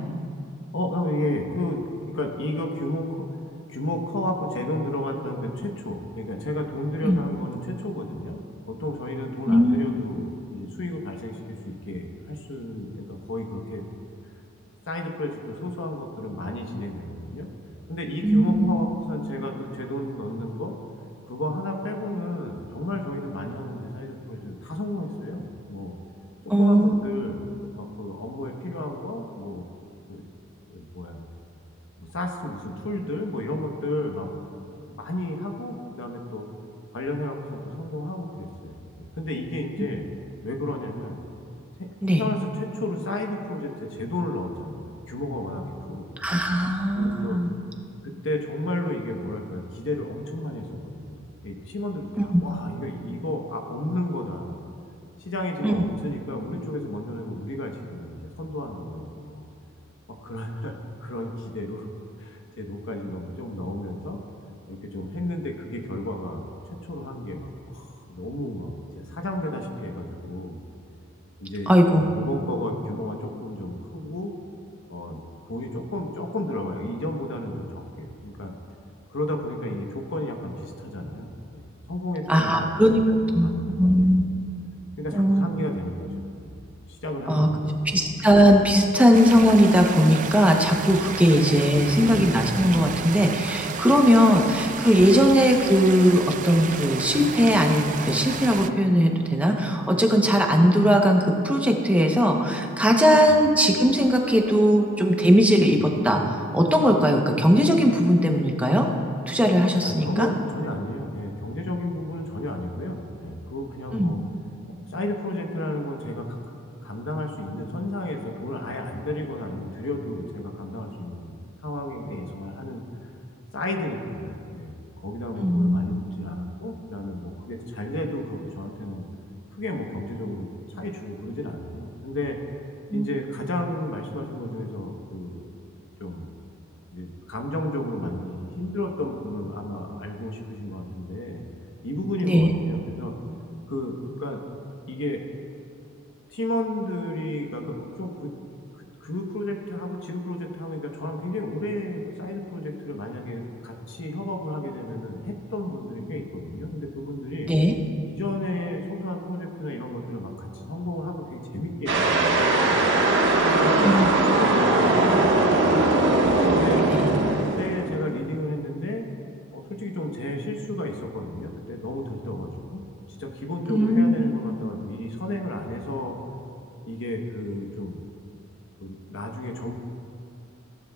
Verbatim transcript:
어, 어, 예. 그 그러니까 이거 규모 커 규모 커 갖고 재금 들어갔던 게 최초. 그러니까 제가 돈 들여서 한 음. 거는 최초거든요. 보통 저희는 돈 안 들여도 이제 수익을 발생시킬 수 있게 할 수, 그러니까 거의 그렇게 사이드 프로젝트 소소한 것들은 많이 진행되거든요. 근데 이 규모 커 갖고선 제가 제 돈 넣는 거 그거 하나 빼고는 정말 저희는 많이 넣는데 사이드 프로젝트 다 성공했어요. 뭐 조그만 어. 것들 막 그 업무에 필요한 거, 뭐 그, 그 뭐야, 뭐 사스 무슨 툴들 뭐 이런 것들 막 많이 하고 그다음에 또 관련해갖고서 성공하고 그랬어요. 근데 이게 이제 왜 그러냐면 네. 태어나서 최초로 사이드 프로젝트에 제 돈을 넣었잖아요. 규모가 워낙에 크고. 아. 그때 정말로 이게 뭐랄까요, 기대를 엄청 많이 했었거든요. 팀원들도 음. 와 이거 이거 아 없는 거다. 시장이 지금 음. 없으니까 우리 쪽에서 먼저 내고 우리가 지금 이제 선도하는 거. 어, 그런 그런 기대로 제 돈까지 너무 좀 넣으면서 이렇게 좀 했는데 그게 결과가 최초로 한 게 너무 막 이제 사장되다시피 해가지고 이제 아이고. 이번 거가 규모가 조금 좀 크고 어, 돈이 조금 조금 들어가요. 이전보다는 좀 적게. 그러니까 그러다 보니까 이 조건이 약간 비슷하잖아요. 성공했을 때 아, 그러니까 또. 음. 그러니까 자꾸 상기가 되는 거죠. 시작을 아, 하면 비슷한, 비슷한 상황이다 보니까 자꾸 그게 이제 생각이 나시는 것 같은데, 그러면 그 예전에 그 어떤 그 실패, 아니, 그 실패라고 표현을 해도 되나? 어쨌건 잘 안 돌아간 그 프로젝트에서 가장 지금 생각해도 좀 데미지를 입었다. 어떤 걸까요? 그러니까 경제적인 부분 때문일까요? 투자를 아니, 하셨으니까? 그건 전혀 아니에요. 예, 경제적인 부분은 전혀 아니고요. 예, 그건 그냥 음. 뭐 사이드 프로젝트라는 건 제가 가- 감당할 수 있는 선상에서 돈을 아예 안 들이거나 아니면 들여도 제가 감당할 수 있는 상황에 대해서만 하는 사이드니까 예, 거기다가 뭐 돈을 많이 음. 붓지 않았고 그다음에 뭐 그게 잘 돼도 그렇게 저한테는 크게 뭐 경제적으로 차이 주고 그러진 않아요. 근데 이제 가장 말씀하신 것 중에서 그 좀 이제 감정적으로 많이 힘들었던 부분을 아마 알고 싶으신 것 같은데 이 부분인 것 네. 같아요. 그래서 그 그러니까 이게 팀원들이 그러니까 좀 그, 그, 그 프로젝트하고 지금 프로젝트하고 그러니까 저랑 굉장히 오래 사이드 프로젝트를 만약에 같이 협업을 하게 되면은 했던 분들이 꽤 있거든요. 근데 그분들이 네. 이전에 소소한 프로젝트나 이런 것들을 막 같이 성공을 하고 되게 재밌게 그때 제가 리딩을 했는데 어, 솔직히 좀 제 실수가 있었거든요. 그때 너무 들떠가지고 진짜 기본적으로 해야 되는 것 같다가 미리 선행을 안 해서 이게 그 좀 그 나중에 정,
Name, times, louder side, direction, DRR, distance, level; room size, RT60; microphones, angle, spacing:
voice 1, 0.7-3.3 3.7-8.4 8.7-13.8 14.9-17.5 17.9-20.8 21.2-25.9 26.4-27.4 27.7-29.6 30.1-30.3 30.7-31.3 32.0-34.4 34.9-36.5 36.9-40.1 40.4-41.2 41.8-41.9 42.2-46.7 46.9-47.4 48.0-54.6 55.2-59.4 60.1-60.7 61.0-61.9 62.2-64.2 64.7-66.5 66.8-70.6 71.4-71.7 72.1-74.3 74.9-78.5 79.1-83.0 83.4-84.2 85.0-86.5 86.9-88.0 109.8-114.2 114.9-121.3 121.6-123.1 123.5-129.0 129.5-132.4 132.9-135.5 136.0-136.3 136.9-141.4 141.8-143.1 143.7-144.4 144.9-145.2 146.3-148.3 148.8-157.5 158.0-162.8 163.4-165.9 166.4-166.8 167.3-169.1 169.5-172.8 173.1-176.2 176.9-178.0 178.8-179.7, left 1 dB, 65° left, 3 dB, 1.1 m, -32 dB
voice 2, 9.5-9.8 18.2-18.7 26.5-26.9 39.8-39.9 42.0-42.2 46.2-47.5 52.3-52.4 55.6-55.7 71.7-72.0 82.3-84.2 85.1-85.5 87.3-87.5 87.9-108.9 109.3-110.3 113.9-114.1 125.4-126.0 132.9-133.1 142.2-142.5 157.5-157.7 163.8-164.1 166.9-167.1 173.7-174.2, equal, 5° right, 2 dB, 0.8 m, -19 dB
sound 1, 89.1-98.7, right 7 dB, 40° right, 0.3 m, -32 dB
sound 2, 161.9-168.1, right 2 dB, 60° right, 1.4 m, -20 dB
16.5 x 11.5 x 2.3 m, 2.5 s
head